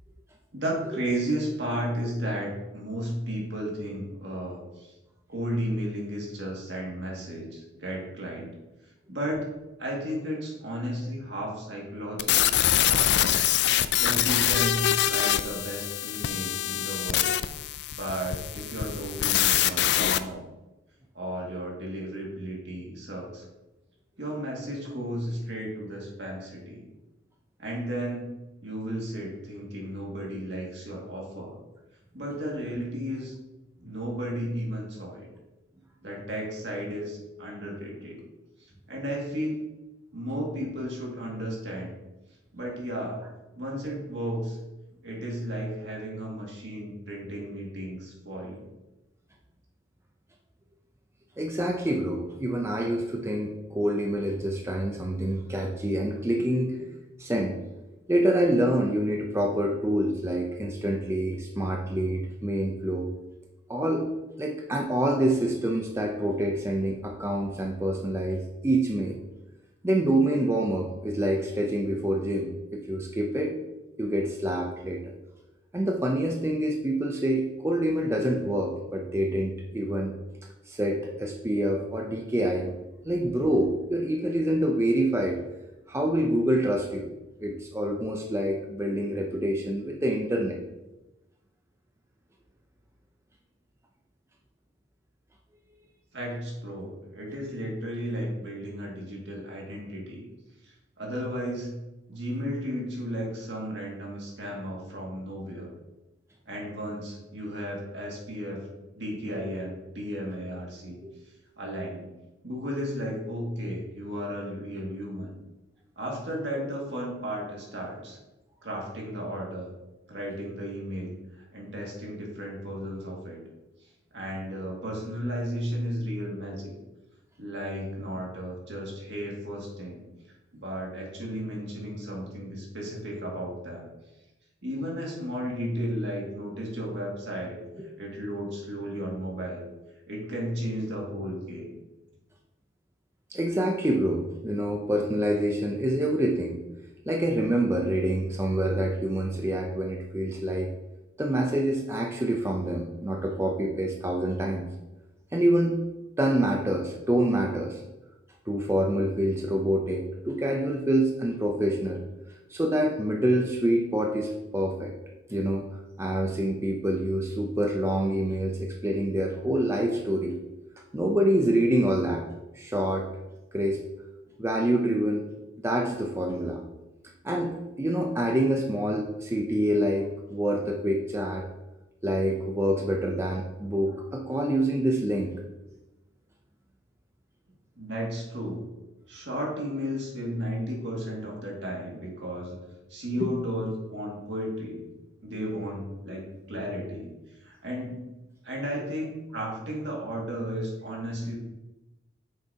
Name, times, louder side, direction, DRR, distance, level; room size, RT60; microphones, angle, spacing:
voice 1, 0.5-4.9 5.3-8.5 9.1-9.5 9.8-12.5 12.8-13.4 14.0-17.3 17.9-20.4 21.1-23.5 24.2-26.9 27.6-28.3 28.6-31.6 32.1-33.3 33.8-35.3 36.0-38.2 38.9-39.6 40.1-41.9 42.5-43.2 43.5-44.6 45.0-48.7 96.1-100.2 100.6-101.7 102.1-105.7 106.5-108.6 108.9-111.0 111.6-112.1 112.4-115.3 116.0-118.2 118.6-119.7 120.1-123.4 124.1-126.7 127.4-130.0 130.5-133.9 134.6-137.6 138.0-139.6 140.1-141.7 187.8-188.6 189.1-192.6 192.9-194.8 195.2-197.1 197.4-198.0 198.4-201.4, equal, 65° right, -2 dB, 2.2 m, -34 dB
sound 1, 12.2-20.2, left 12 dB, 60° left, 0.3 m, -24 dB
voice 2, 51.4-56.9 57.2-57.6 58.1-63.1 63.7-64.1 64.4-69.2 69.8-73.5 74.0-75.1 75.7-80.1 80.7-82.7 83.1-85.4 85.9-87.1 87.4-90.6 111.0-111.1 143.3-146.6 147.1-150.7 151.2-154.7 155.3-155.7 156.2-157.8 158.5-162.0 162.5-164.9 165.3-170.4 170.9-172.2 172.5-173.1 173.5-173.8 174.4-175.2 175.6-176.6 177.2-181.4 182.0-185.3 193.2-193.3, right 1 dB, 15° right, 1 dB, 0.5 m, -26 dB
8.4 x 6.5 x 2.8 m, 1.0 s
head